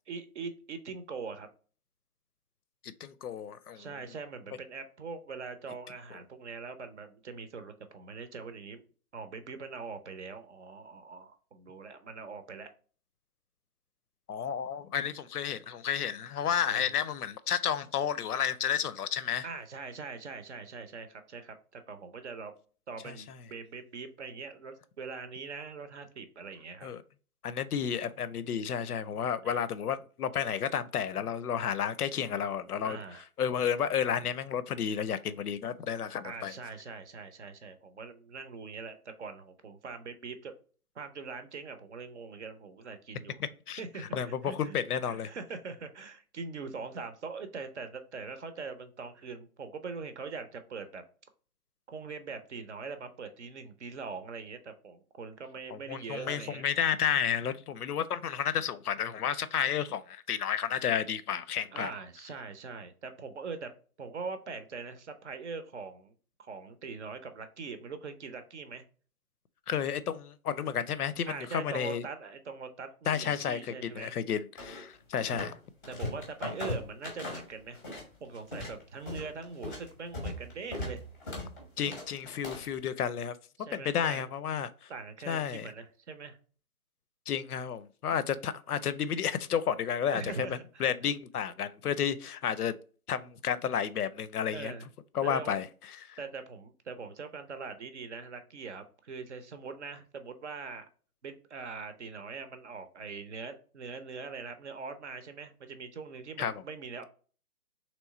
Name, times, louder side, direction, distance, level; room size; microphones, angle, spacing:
voice 1, 0.1-1.5 3.8-8.9 9.1-12.7 16.7-16.9 19.4-22.6 22.9-26.9 29.4-29.6 32.8-33.2 36.2-40.5 40.9-43.3 43.8-44.8 45.0-51.0 51.9-56.6 61.7-63.7 64.0-66.1 66.4-68.8 71.3-74.1 75.9-77.8 78.2-81.0 83.6-84.3 84.9-86.4 90.1-90.7 94.5-94.9 95.2-95.6 96.2-100.9 101.2-107.0, right 4 dB, 50° right, 0.7 m, -42 dB
voice 2, 2.8-3.9 14.3-19.5 23.1-23.2 26.8-27.0 27.4-36.5 43.4-45.3 55.7-61.9 69.7-72.1 73.1-75.6 81.8-83.4 83.7-84.9 85.3-85.7 87.3-92.8 93.1-94.7 95.1-96.2 106.4-106.6, left 8 dB, 80° left, 0.6 m, -32 dB
sound 1, 74.6-75.6 75.8-78.1 78.4-82.8, left 2 dB, 15° left, 0.7 m, -38 dB
3.1 x 3.1 x 4.1 m
hypercardioid pair, 150°, 45 cm